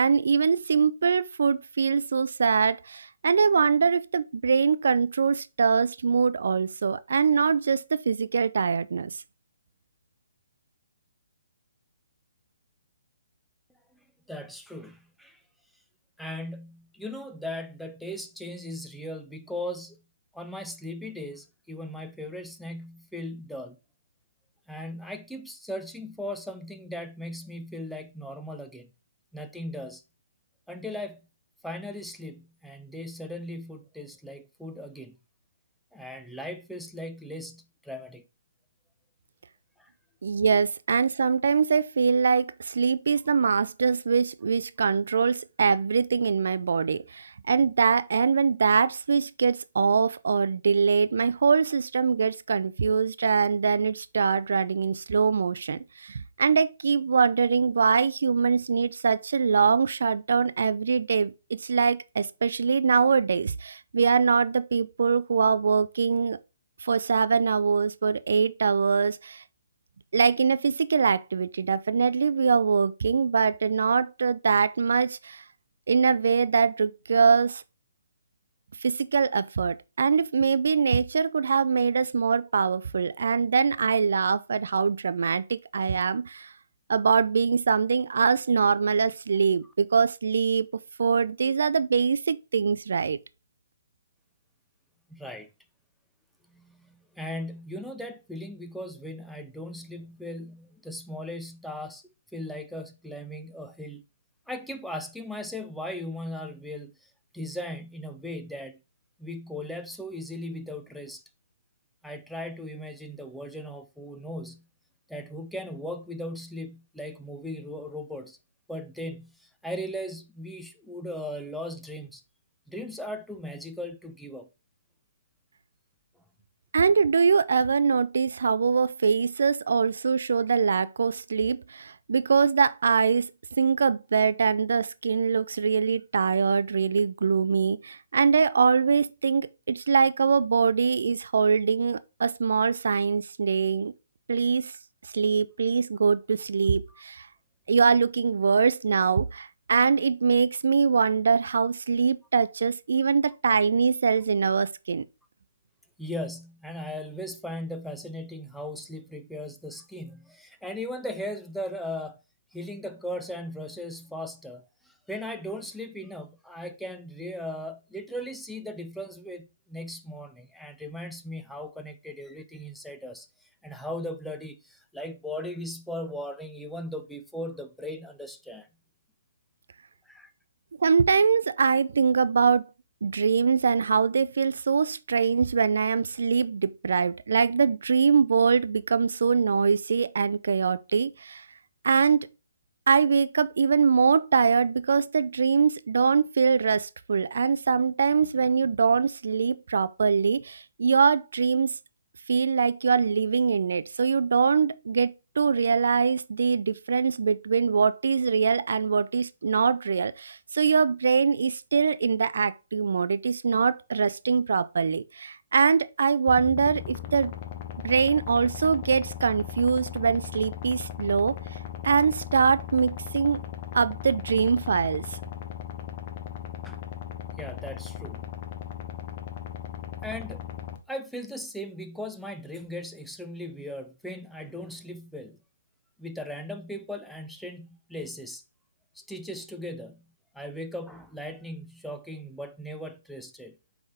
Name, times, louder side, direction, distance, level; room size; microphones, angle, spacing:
voice 1, 0.0-9.1 40.2-66.4 66.8-69.4 70.1-75.4 75.9-77.6 78.8-86.5 86.9-90.7 91.0-93.2 126.7-133.3 133.6-143.9 144.3-144.7 145.1-147.3 147.7-155.0 180.8-182.6 183.0-191.4 191.8-192.3 192.9-201.7 202.3-217.3 217.8-221.6 221.8-223.4 223.7-225.2, right 5 dB, 65° right, 0.4 m, -23 dB
voice 2, 14.3-15.4 16.2-20.0 20.3-23.8 24.7-28.9 29.3-30.0 30.7-31.2 31.6-35.2 35.9-38.2 39.8-39.9 95.1-95.5 96.5-102.0 102.3-104.0 104.5-108.8 109.2-111.2 112.0-114.7 115.1-118.4 118.7-122.2 122.7-124.5 146.9-147.0 156.0-162.2 162.5-173.3 173.6-178.7 180.1-180.3 226.6-226.8 227.4-228.2 230.0-230.5 230.9-235.4 236.0-238.4 238.9-240.1 240.3-243.6, left 1 dB, ahead, 0.7 m, -38 dB
sound 1, 216.3-230.8, left 11 dB, 40° left, 1.0 m, -38 dB
7.7 x 3.5 x 3.6 m
figure-of-eight pair, 135°, 0 cm